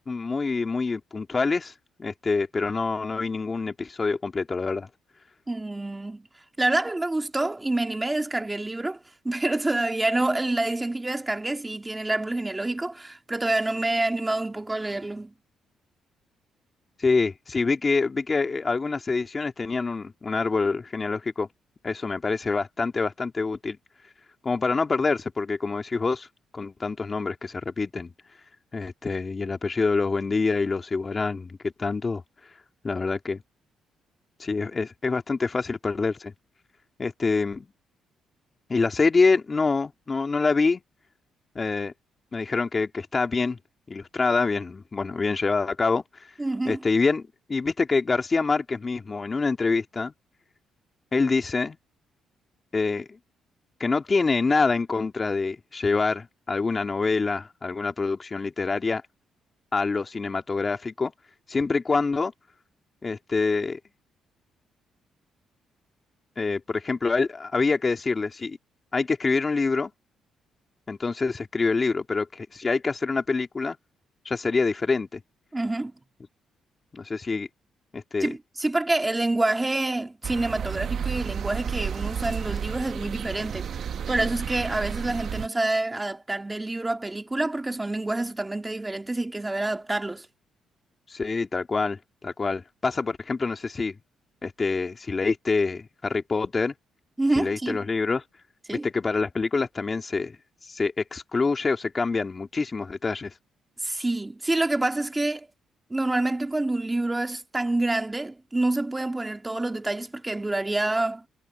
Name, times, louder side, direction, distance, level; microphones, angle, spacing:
voice 1, 0.0-1.7 2.0-4.9 17.0-21.5 21.8-23.8 24.4-26.3 26.5-28.1 28.7-32.2 32.8-33.4 34.4-36.3 37.0-37.7 38.7-40.8 41.6-41.9 42.3-43.6 43.9-46.0 46.7-50.1 51.1-51.8 52.7-53.2 53.8-59.0 59.7-61.1 61.5-62.3 63.0-63.8 66.4-68.6 68.9-69.9 70.9-73.8 74.3-75.2 76.9-77.5 77.9-78.3 91.1-94.0 94.4-96.7 97.4-98.2 98.7-100.4 100.7-103.3, left 4 dB, 30° left, 2.2 m, -26 dB
voice 2, 5.5-6.3 6.6-9.0 9.2-15.3 46.4-46.8 75.5-75.9 78.2-90.3 97.2-97.9 98.7-98.9 103.8-105.5 105.9-111.2, right 2 dB, 15° right, 2.2 m, -27 dB
sound 1, 80.2-85.5, right 8 dB, 60° right, 1.1 m, -32 dB
cardioid pair, 90°, 0 cm